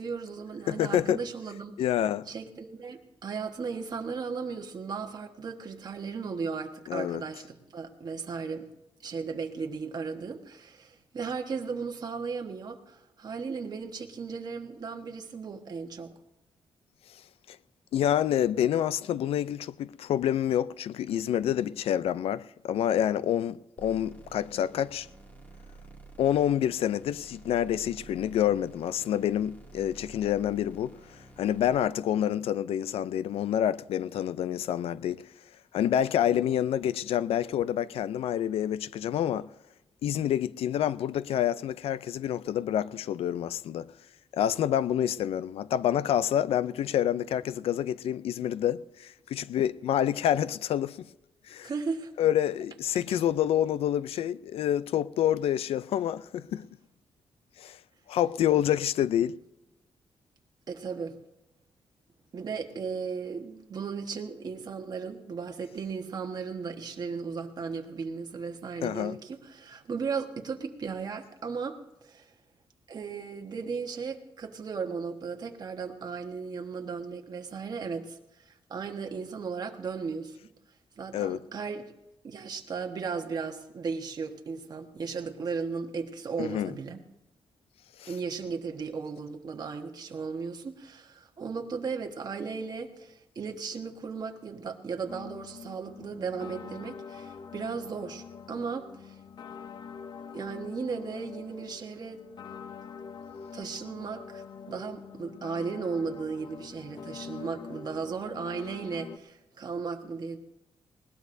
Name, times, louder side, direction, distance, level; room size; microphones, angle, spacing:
voice 1, 0.0-1.8 2.3-8.7 9.0-16.1 51.6-52.1 53.1-53.2 60.7-61.2 62.3-72.3 72.9-78.2 78.4-80.5 81.0-81.9 82.2-87.0 88.1-99.2 100.3-102.2 103.5-110.4, right 5 dB, 45° right, 1.3 m, -36 dB
voice 2, 0.7-1.2 1.8-2.3 6.9-7.2 17.9-25.1 26.2-30.9 31.4-35.2 35.7-39.5 40.0-43.9 44.3-51.1 51.5-51.7 52.2-56.6 57.6-57.8 58.1-59.4 68.8-69.2 81.1-81.4 86.4-86.7 88.0-88.1, left 10 dB, 85° left, 0.4 m, -27 dB
sound 1, 23.8-31.8, right 3 dB, 15° left, 2.4 m, -51 dB
sound 2, 95.1-109.2, left 6 dB, 50° left, 0.8 m, -45 dB
20.5 x 18.5 x 2.7 m
wide cardioid pair, 140°, 10 cm